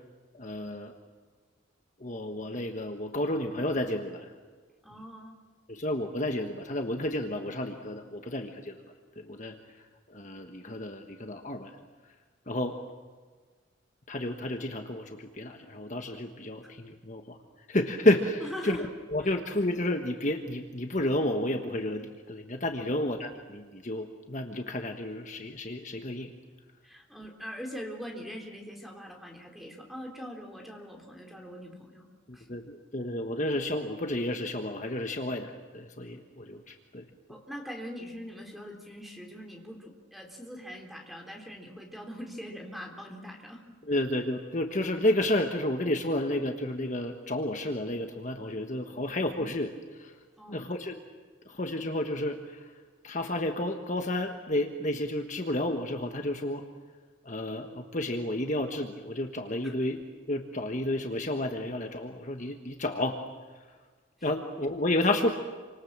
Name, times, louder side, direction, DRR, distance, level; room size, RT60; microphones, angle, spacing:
voice 1, 0.3-0.9 2.0-4.3 5.7-8.8 9.1-9.6 10.1-11.7 12.5-12.8 14.1-17.4 17.7-26.3 32.3-37.1 43.9-50.1 50.5-51.0 51.4-52.6 53.0-56.6 57.2-60.0 60.3-63.2 64.2-65.3, left 1 dB, 40° left, 5 dB, 1.4 m, -31 dB
voice 2, 4.8-5.3 16.6-16.7 18.4-18.9 19.2-19.3 22.8-23.0 26.8-32.1 32.3-32.5 37.3-43.6 50.4-50.6 59.6-59.7, equal, ahead, 1 dB, 3.7 m, -42 dB
28.5 x 25.5 x 7.4 m, 1.5 s
head